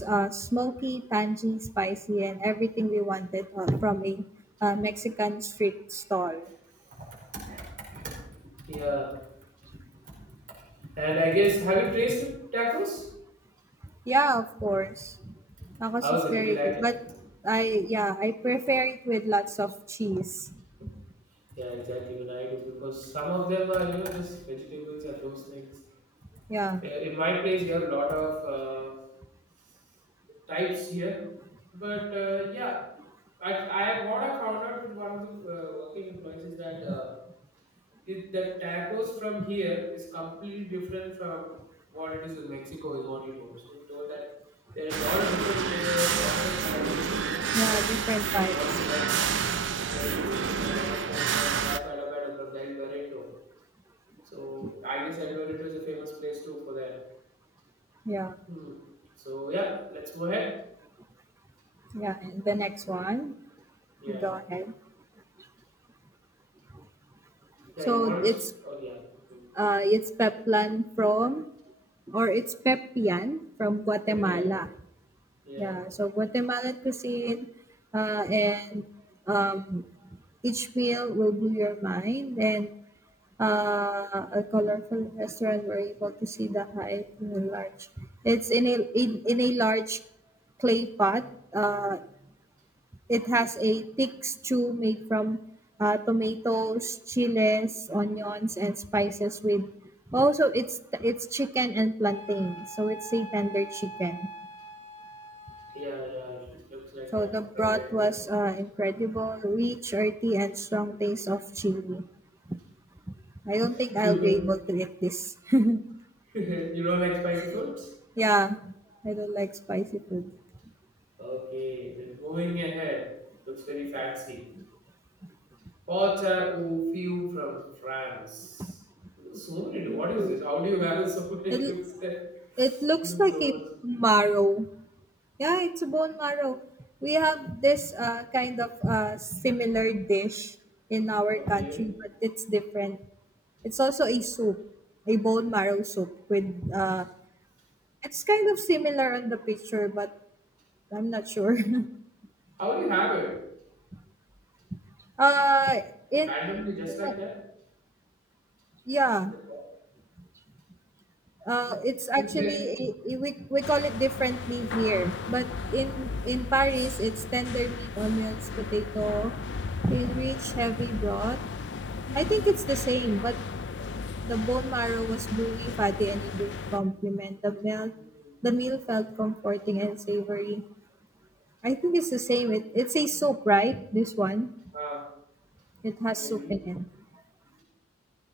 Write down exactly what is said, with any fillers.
uh, smoky, tangy, spicy, and everything we wanted uh, from a uh, Mexican street stall. Yeah, and I guess have you tasted tacos? Yeah, of course. Tacos How is was it? You very like good, but it? I yeah I prefer it with lots of cheese. Yeah, exactly. Even I do because some of them are you know just vegetables and those things. Yeah, Uh, In my place, you have a lot of uh, types here, but uh, yeah, I, I what I found out with one of the uh, working employees is that uh, it, the tacos from here is completely different from what it is in Mexico. Is what he told. So he told that there is a lot of different flavors, lot of spices, yeah, different what he types. likes. Like uh, from from La Calabada, from Del Barreto. So I guess El Barreto is a famous place too for that. Yeah, Hmm. So yeah, let's go ahead. yeah. And the next one, you Yeah. go ahead. Yeah, you So want it's to? Oh yeah. Hmm. uh it's Peplan from or it's Pepian from Guatemala. Pepian. Yeah. Yeah, so Guatemalan cuisine, uh, and um, each meal will blow your mind. And uh, a colorful restaurant where you're able to see the hype in a large. It's in a in, in a large clay pot. Uh, it has a thick stew made from uh, tomatoes, chiles, onions, and spices. With also it's it's chicken and plantain, so it's a tender chicken. Yeah, yeah. It looks like So the that. broth Okay. was uh, incredible, rich, earthy, and strong taste of chili. I don't think I'll be able to eat this. You don't like spicy foods? Yeah, I don't like spicy food. Okay. Then moving ahead, looks very fancy. Pots au feu from France. So many. What is this? How do you have so many It, looks there? it looks Looks like so a much. marrow. Yeah, it's a bone marrow. We have this uh, kind of uh, similar dish in our country, Okay. but it's different. It's also a soup, a bone marrow soup with. Uh, it's kind of similar on the picture, but I'm not sure. How do you have it? uh, Randomly, in just like that? yeah, uh, it's Is actually there? a, a- we, we call it differently here, but in in Paris it's tender meat, onions, potato, a rich heavy broth. I think it's the same, but the bone marrow was gooey, fatty, and a great compliment. The meal, the meal felt comforting and savory. I think it's the same. It, it's a soup, right? This one. Ah. It has soup in Mm-hmm. it.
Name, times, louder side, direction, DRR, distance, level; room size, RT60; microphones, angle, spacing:
voice 1, 0.0-4.2 4.6-6.5 14.1-15.3 15.8-16.0 16.3-16.9 17.4-20.5 26.5-26.8 36.7-37.0 47.5-48.6 54.6-54.7 58.1-58.4 61.9-63.3 64.1-64.7 67.9-68.4 69.5-71.5 72.1-74.7 75.6-77.5 77.9-78.8 79.3-79.9 80.4-82.7 83.4-87.7 88.2-90.0 90.6-91.2 91.5-92.0 93.1-95.4 95.8-99.7 100.1-104.3 107.1-112.0 113.4-115.8 118.2-118.7 119.0-120.2 129.9-130.4 131.5-131.7 132.6-133.5 133.8-134.7 135.4-136.6 137.0-140.5 140.9-143.0 143.6-144.6 145.1-147.1 148.1-150.1 150.9-151.9 155.2-156.3 156.9-157.1 158.9-159.4 161.4-169.3 169.8-171.4 172.1-173.4 174.3-177.9 178.4-180.6 181.6-184.5 185.8-186.8, right 1 dB, 15° right, 13 dB, 0.6 m, -27 dB
voice 2, 7.3-8.2 8.7-9.2 11.0-13.1 16.0-16.8 21.6-25.7 26.8-29.0 30.5-31.3 31.7-32.8 33.4-37.1 38.0-41.5 41.9-44.3 44.7-47.8 48.5-49.4 49.9-53.3 54.3-57.0 58.5-58.8 59.2-60.6 64.0-64.3 67.8-68.3 68.6-69.0 69.3-69.4 74.1-74.5 75.4-75.8 98.0-98.2 105.7-108.1 114.0-114.5 116.3-117.9 121.2-123.1 123.5-124.4 125.9-128.8 129.2-132.2 133.0-133.6 141.3-141.8 152.6-153.4 156.3-157.4 159.5-159.6 162.2-162.6 178.1-178.3 184.7-185.0 186.1-186.5, equal, 45° right, -1 dB, 4.9 m, -32 dB
Big Broken Machine, 44.9-51.8, right 6 dB, 85° right, 0.7 m, -28 dB
Wind instrument woodwind instrument, 102.0-105.9, right 2 dB, 45° left, 3.6 m, -43 dB
sound 1, 163.6-176.8, left 4 dB, 70° left, 0.5 m, -35 dB
16.0 x 16.0 x 4.1 m, 0.73 s
head